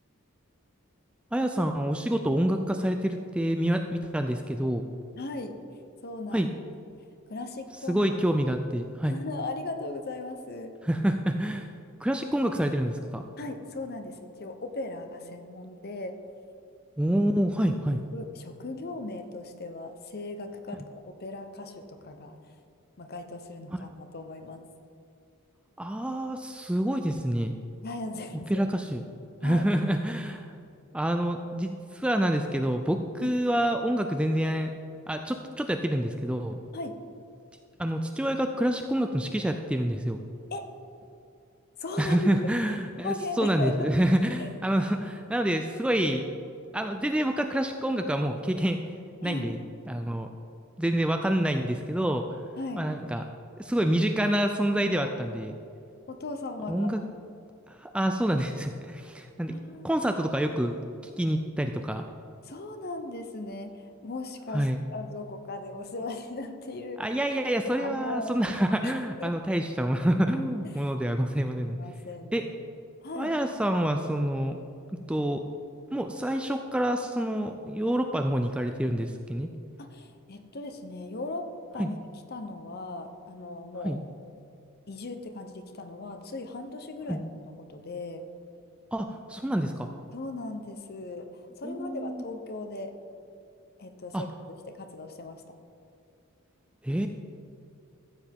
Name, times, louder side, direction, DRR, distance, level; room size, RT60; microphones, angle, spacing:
voice 1, 1.3-4.9 6.3-6.5 7.9-9.2 10.8-11.7 12.0-13.2 17.0-18.0 25.8-27.5 28.5-29.0 29.4-30.5 30.9-34.7 35.1-36.6 37.8-40.2 42.0-46.2 46.7-48.8 49.2-49.6 49.9-50.3 50.8-52.4 52.8-53.2 53.6-55.6 56.7-57.0 57.7-59.5 59.8-60.8 61.2-62.1 64.5-64.8 67.0-71.8 72.3-72.4 73.1-74.6 75.1-75.4 75.9-79.5 81.8-81.9 83.8-84.0 87.1-87.2 88.9-89.9 91.6-92.2 94.1-94.2 96.8-97.1, right 1 dB, 5° right, 5 dB, 0.3 m, -27 dB
voice 2, 5.2-5.5 6.0-6.5 7.3-8.1 9.0-10.8 13.4-16.2 17.6-17.8 18.1-22.5 23.0-24.6 27.8-28.7 29.4-29.7 33.2-33.3 36.7-37.0 40.5-40.7 41.8-42.3 43.0-44.0 44.4-44.5 49.2-49.5 52.6-52.8 55.0-55.4 56.1-56.9 59.5-59.9 62.4-67.1 67.8-68.4 68.8-68.9 69.2-69.3 70.7-70.9 71.6-72.7 73.0-73.4 79.8-82.0 82.3-84.0 84.9-87.3 87.7-88.2 90.1-92.9 93.8-94.3 94.7-95.4, left 2 dB, 45° left, 7 dB, 0.8 m, -38 dB
14.0 x 8.0 x 3.6 m, 2.6 s
head